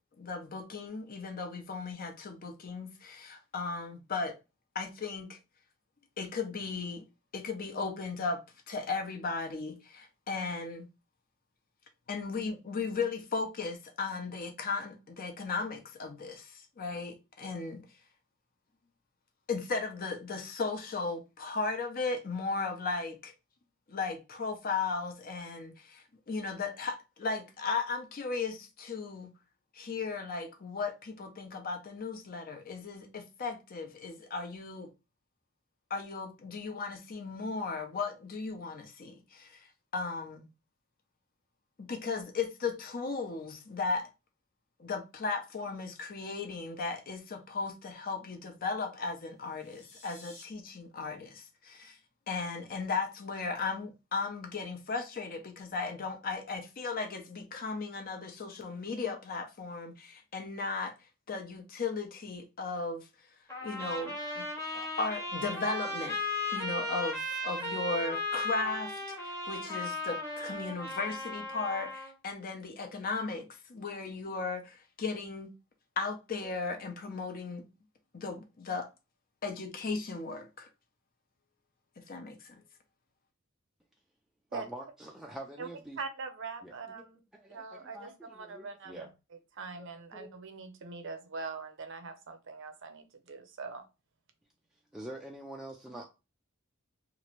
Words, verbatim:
the booking, even though we've only had two bookings. Um, but I think it could be it could be opened up to everybody, and and we we really focus on the econ the economics of this, right? And instead of the the social part of it, more of like like profiles and you know that like I, I'm curious to hear like what people think about the newsletter. Is it effective? Is are you are you do you want to see more? What do you want to see? Um, because it's the tools that the platform is creating that is supposed to help you develop as an artist, as a teaching artist. And and that's where I'm I'm getting frustrated, because I don't I, I feel like it's becoming another social media platform and not the utility of, you know, art development, you know, of of your craft, which is the communiversity part, and then the economics, where you're getting out there and promoting the the education work, if that makes sense. Uh, Mark, have any Can of we the kind of wrap? yeah. Um, so I just don't want to run out yeah. of time, and I know we need to meet as well, and then I have something else I need to do. So, is there anyone else in the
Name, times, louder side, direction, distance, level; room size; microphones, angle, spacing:
voice 1, 0.2-4.3 4.7-5.4 6.2-7.0 7.3-8.4 8.7-10.9 12.1-17.8 19.5-23.3 23.9-29.3 29.7-34.9 35.9-39.7 39.9-40.4 41.8-44.1 44.8-52.0 52.3-60.9 61.3-63.1 63.6-64.4 64.7-66.2 66.5-75.5 76.0-77.7 78.1-78.9 79.4-80.7 82.1-82.5, left 4 dB, 45° left, 0.6 m, -36 dB
sound 1, 49.4-50.4, left 3 dB, 85° left, 1.4 m, -53 dB
Trumpet, 63.5-72.1, left 2 dB, 15° left, 1.0 m, -36 dB
voice 2, 84.5-86.0 86.6-87.0 87.3-89.1 89.7-90.3 94.9-96.0, right 1 dB, ahead, 0.3 m, -45 dB
voice 3, 86.0-87.2 87.5-89.1 89.6-93.8, right 4 dB, 60° right, 0.6 m, -42 dB
3.0 x 2.5 x 2.9 m
head